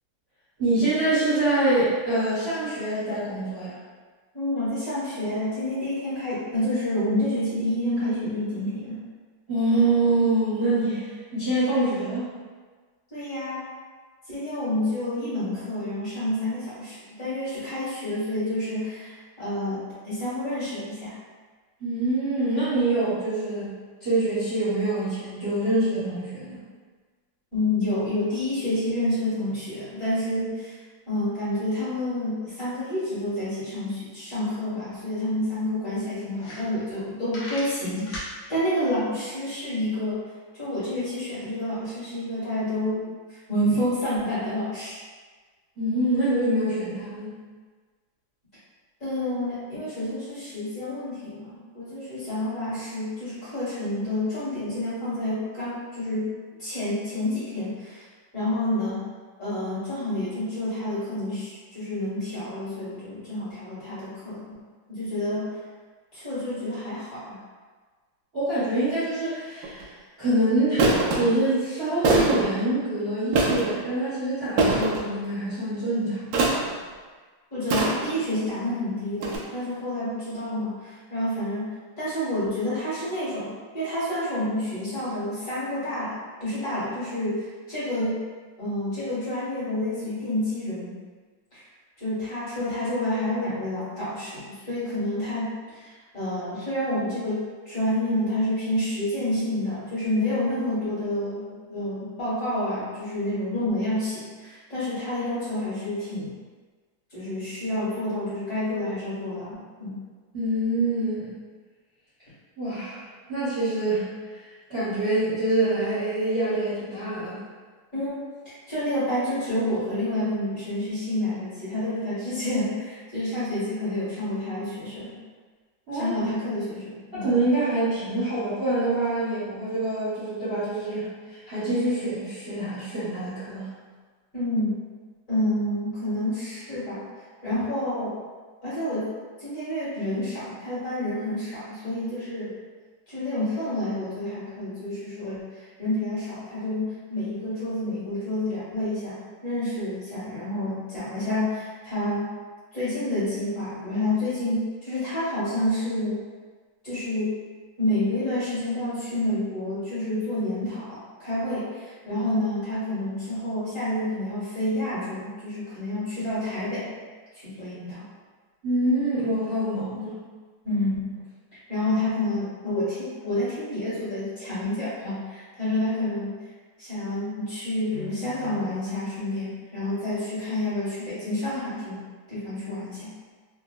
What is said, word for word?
你现在是在呃上学还是在工作呀？嗯，我在上学，今天第一天开，呃，就是我们这学期第一天开学就是今天。哦，那你你现在放学了？对呀，今天我们就一门课，然后上了三个小时，但因为是开学，所以就是，呃，相互认识了一下。嗯，那你有就是这个学期有没有以前就认识的同学呢？嗯，有有第一学期认识的同学，但是，嗯、感觉他们三个一直都在一起上学上课吧，所以他们三个关系还挺好，但我就都都行。但那个老师是一个，就我这学期选的这个老师是一个大家都闻风丧胆的老师。嗯，那你为什么要选他呢？呃，因为首先是时间问题嘛，我就是想要把时就是课程的重点尽量放在刚就是前前几天，然后呢，呃，正好也就只有他的课能选就是能调了，所以我就正好调了他的课，我就觉得去了之后觉得还好。我感觉应该就是，可能他只是稍微严格一点，但他其实打分应该还算正常。不知道他第一学期打分很低的，但是后来不知道嘛。然后反正，但是我觉得他是那种，因为他算是我们学校的三个大佬，不是大佬，就是这个，嗯、这个专业的类似于奠基人。就是他除了他之外还有两位老导师，所以可能他，呃，虽然我们这个专业呢，它是偏实践性的，就是没有那么多的呃报告啊，就是那种论文要写，但是他的要求还是挺，就是需要做到，就是该做的还是要做到。嗯。嗯，哇，那其实感觉就是还压力还挺大的。嗯，就那个班就只有我和另外一个女生是新来的，其他都是他之前就是上学期可能有上过他的学生，哦，那上过他课的学生。那可嗯。能应该还挺好吧，不然的话也不会这个就是对吧？就是还继续学学他选他的课。嗯。嗯，可能是吧。然后，而且我今天因为人少，他的班人很少，所以就是就是那种氛围，我觉得还可以。就是说人比较少，他就每一个桌子每一个桌子聊了一下，认识了一下，然后讲了一下他最近的计划。比如他最近就是他好像是就是每隔一段时间都要去美国，就是做研讨、开会。然后呢，他可能之后下个月可能要飞亚洲，就是可能要去到台北去做研讨。嗯，哇，好忙啊。嗯，然后他可能我听我在听别组的讲讲哈，他说他可能想要去比如香港玩一下，顺便然后再去看要不要去北京、上海这种地方去玩一下。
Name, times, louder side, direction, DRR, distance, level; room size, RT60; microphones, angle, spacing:
voice 1, 0.6-3.8 9.5-12.3 21.8-23.7 24.0-26.6 45.8-47.3 68.3-69.9 70.2-76.5 110.3-111.3 112.6-113.0 113.3-114.1 114.7-117.4 125.9-126.1 127.2-133.7 137.5-137.6 168.6-170.1, right 2 dB, 45° right, -13 dB, 0.9 m, -25 dB
voice 2, 4.3-9.1 13.1-13.6 14.3-21.1 27.5-30.7 31.1-40.2 40.5-45.0 49.0-58.0 58.3-59.1 59.4-64.5 64.9-65.6 66.1-67.4 77.5-81.7 82.0-88.2 88.6-90.9 91.5-91.6 92.0-106.3 107.1-110.0 117.9-125.2 125.9-127.3 134.3-134.8 135.3-137.0 137.4-138.1 138.6-139.1 139.4-142.6 143.1-145.5 145.8-152.3 152.7-156.2 156.8-157.4 157.8-166.9 167.3-168.0 170.6-171.2 171.7-176.4 176.8-182.0 182.3-183.1, left 1 dB, 40° left, -13 dB, 1.9 m, -29 dB
sound 1, 36.3-37.0 37.3-38.3, left 1 dB, 75° left, 1.6 m, -37 dB
sound 2, 69.6-69.8 70.8-71.2 72.0-72.5 73.3-73.8 74.6-75.0 76.3-76.7 77.7-78.2 79.2-79.4, right 2 dB, 80° right, 0.8 m, -22 dB
3.8 x 2.6 x 2.3 m, 1.4 s
omnidirectional pair, 2.2 m